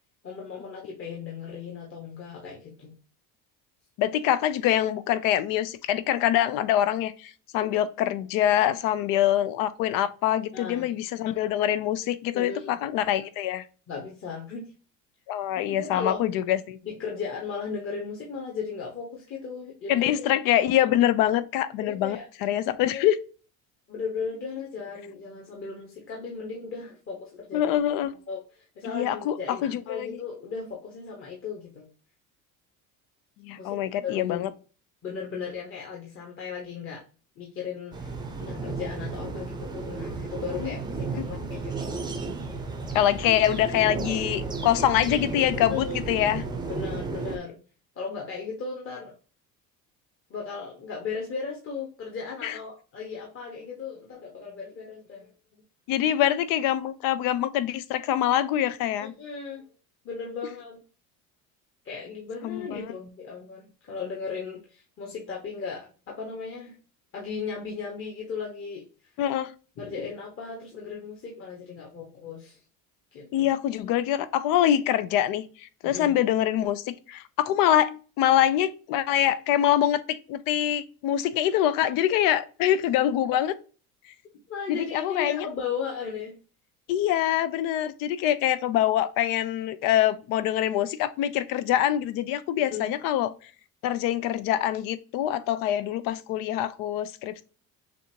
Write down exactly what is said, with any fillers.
momen-momen lagi pengen dengerin atau enggak, kayak gitu. Berarti Kakak juga yang bukan kayak music edit kan kadang ada orang yang sambil kerja, sambil ngelakuin apa gitu, dia Nah, mah bisa sambil dengerin musik gitu, itu mhm, Kakak nggak kayak gitu ya? nggak bisa. Oh iya Itu sama kalau aku juga sih. di kerjaan malah dengerin musik malah jadi nggak fokus gitu. Jadi Ke-distract ya? Iya bener banget Kak, jadi bener banget. kayak Serius aku juga. bener-bener udah jangan jangan sambil musik tapi mending udah fokus kerjain Heeh aja. heeh. Atau misalnya Iya lagi aku ngerjain aku apa juga lagi. gitu, udah fokusnya sama itu gitu. Iya, oh Musik my God, iya baru banget. bener-bener yang kayak lagi santai, lagi nggak mikirin tentang kerjaan atau apa gitu tuh. Nah, itu baru kayak musik enak kayak gitu. Kalau lagi kayak udah kayak lagi kosong aja gitu ya, gabut gitu ya. Bener-bener. Kalau nggak kayak gitu ntar bakal nggak beres-beres tuh kerjaan atau lagi apa kayak gitu ntar nggak bakal beres-beres deh. Jadi berarti kayak gampang gampang ke-distract sama lagu ya Kak ya? Mm-mm, bener banget. Kayak gimana Sama gitu banget. ya ampun. Kalau dengerin musik tapi nggak apa namanya lagi nyambi-nyambi gitu lagi Heeh. ngerjain apa terus dengerin musik malah jadi nggak fokus gitu. Iya aku juga lagi aku kan lagi kerja nih terus sambil Mm-mm. dengerin musik aku malah malahnya malah ya, kayak malah mau ngetik ngetik musiknya itu loh Kak jadi kayak kayak keganggu banget Malah jadi jadi aku ini ya kayaknya kebawa ini. iya bener jadi kayak kayak kebawa pengen eh, mau dengerin musik aku mikir kerjaan gitu jadi aku biasanya Mm. kalau kerjain kerjaan gitu atau kayak dulu pas kuliah aku skripsi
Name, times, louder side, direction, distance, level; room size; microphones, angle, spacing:
voice 1, 0.2-2.9 10.5-10.9 12.3-12.8 13.9-14.7 15.7-16.2 16.8-20.5 21.8-22.3 22.9-23.1 23.9-27.7 28.3-31.9 33.5-34.5 35.0-37.0 37.4-42.0 45.7-46.0 46.7-47.6 47.9-49.1 50.3-55.3 59.0-59.7 60.0-60.8 61.8-66.7 67.1-68.8 69.8-72.6 73.1-73.5 75.8-76.2 84.5-86.3 92.7-92.9, left 5 dB, 35° left, 1.3 m, -36 dB
voice 2, 4.0-13.6 15.3-16.8 19.9-23.2 27.5-28.2 28.9-30.2 33.4-34.5 40.6-40.7 42.9-46.4 52.4-52.5 55.9-59.1 62.4-62.8 69.2-69.5 73.3-83.5 84.7-85.5 86.9-93.3 93.8-97.4, left 11 dB, 70° left, 0.7 m, -25 dB
spider monkeys, 37.9-47.4, right 3 dB, 10° right, 0.6 m, -33 dB
6.7 x 2.6 x 2.8 m
cardioid pair, 155°, 35 cm